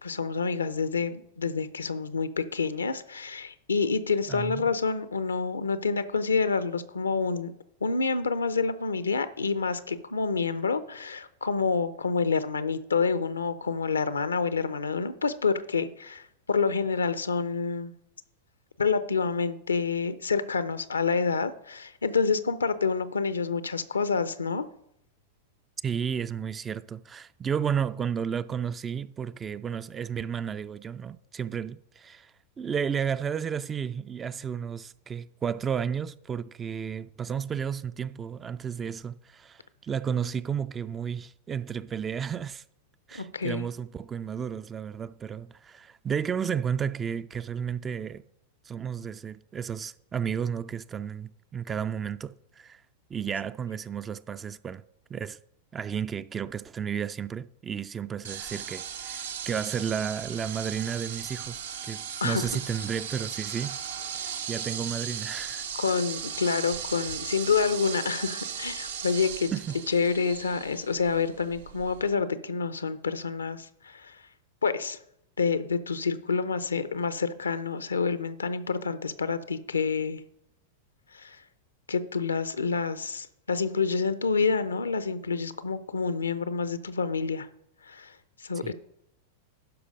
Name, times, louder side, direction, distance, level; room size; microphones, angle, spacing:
voice 1, 0.0-7.5 7.8-17.9 18.8-24.6 43.1-43.7 62.2-62.4 65.7-69.5 69.9-74.2 74.6-75.0 75.4-80.2 81.1-81.4 81.9-87.5 87.9-88.1 88.4-88.7, left 5 dB, 85° left, 0.6 m, -28 dB
voice 2, 4.3-4.7 25.8-42.6 43.1-48.2 48.6-52.8 53.1-54.8 55.1-55.4 55.7-61.6 61.9-63.8 64.2-65.6 69.5-69.8 88.6-88.7, right 7 dB, 25° right, 0.3 m, -32 dB
sound 1, 58.2-72.1, right 8 dB, 70° right, 0.8 m, -37 dB
11.5 x 5.1 x 5.1 m
figure-of-eight pair, 95°, 0 cm